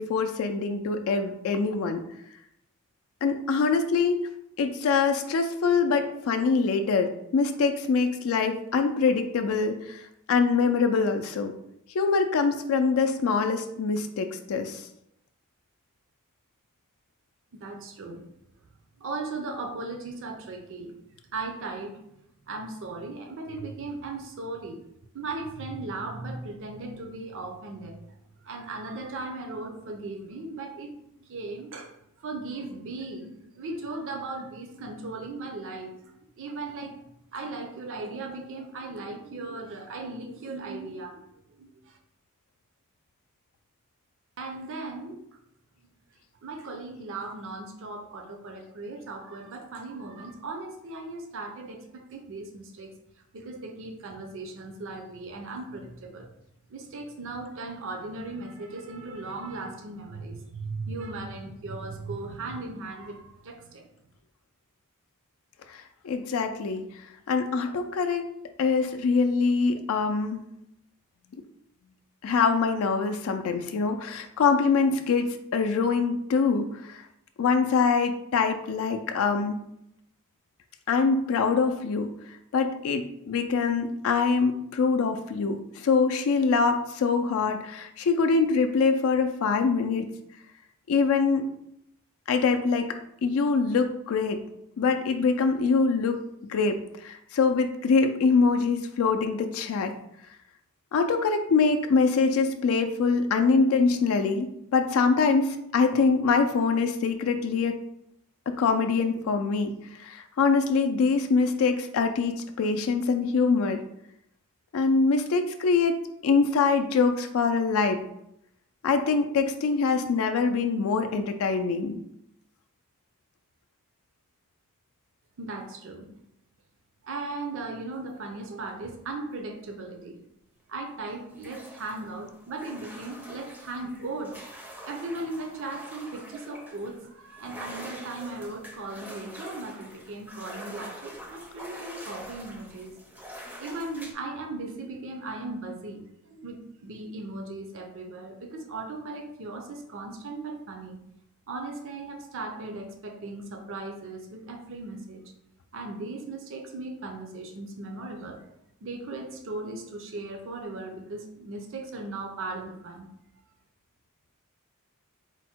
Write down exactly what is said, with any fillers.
before sending to ev- anyone. And honestly, it's uh, stressful but funny later. Mistakes makes life unpredictable and memorable also. Humor comes from the smallest mistakes. Thus. That's true. Also, the apologies are tricky. I typed, I'm sorry, but it became, I'm sorry. My friend laughed but pretended to be offended. And another time I wrote, forgive me, but it came, forgive B. We joked about bees controlling my life. Even like, I like your idea became, I like your, I lick your idea. And then my colleague laughed non-stop. Autocorrect creates awkward but funny moments. Honestly, I have started expecting these mistakes because they keep conversations lively and unpredictable. Mistakes now turn ordinary messages into long-lasting memories. Humor and chaos go hand in hand with texting. Exactly. And autocorrect is really um have my nervous sometimes, you know. Compliments gets ruined too. Once I typed like um I'm proud of you, but it became I'm proud of you. So she laughed so hard she couldn't reply for a five minutes. Even I typed like you look great, but it became you look grape. So with grape emojis floating the chat. Autocorrect make messages playful unintentionally, but sometimes I think my phone is secretly a, a comedian for me. Honestly, these mistakes uh, teach patience and humor, and mistakes create inside jokes for a life. I think texting has never been more entertaining. That's true. And uh, you know, the funniest part is unpredictability. I typed, let's hang out, but it became, let's hang out. Everyone in the chat sent pictures of oats, and another time I wrote, call me later, but it became, call me later, plus two coffee emojis. Even I am busy became, I am buzzy, with B emojis everywhere, because autocorrect chaos is constant but funny. Honestly, I have started expecting surprises with every message. And these mistakes make conversations memorable. They create stories to share forever because mistakes are now part of the fun.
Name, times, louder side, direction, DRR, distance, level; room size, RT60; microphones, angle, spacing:
voice 1, 0.0-2.0 3.2-4.3 4.6-10.0 10.3-11.5 11.9-14.9 65.7-68.3 68.6-70.4 72.2-77.0 77.4-79.6 80.9-82.1 82.5-90.1 90.9-91.5 92.3-94.4 94.8-96.2 96.5-99.9 100.9-107.8 108.5-113.8 114.7-118.0 118.8-122.0, left 4 dB, 65° left, 6 dB, 0.4 m, -24 dB
voice 2, 17.5-18.2 19.0-20.9 21.3-22.0 22.5-24.8 25.1-28.1 28.4-37.0 37.3-41.2 41.5-42.0 44.4-45.2 46.4-52.9 53.3-56.3 56.7-63.9 125.4-126.1 127.0-130.2 130.7-134.4 134.8-142.9 143.6-151.0 151.5-155.2 155.7-158.4 158.8-163.1, right 3 dB, 60° right, 4 dB, 0.5 m, -37 dB
sound 1, 131.3-144.1, equal, 5° right, 0.5 m, -45 dB
4.4 x 2.1 x 4.3 m, 0.78 s
head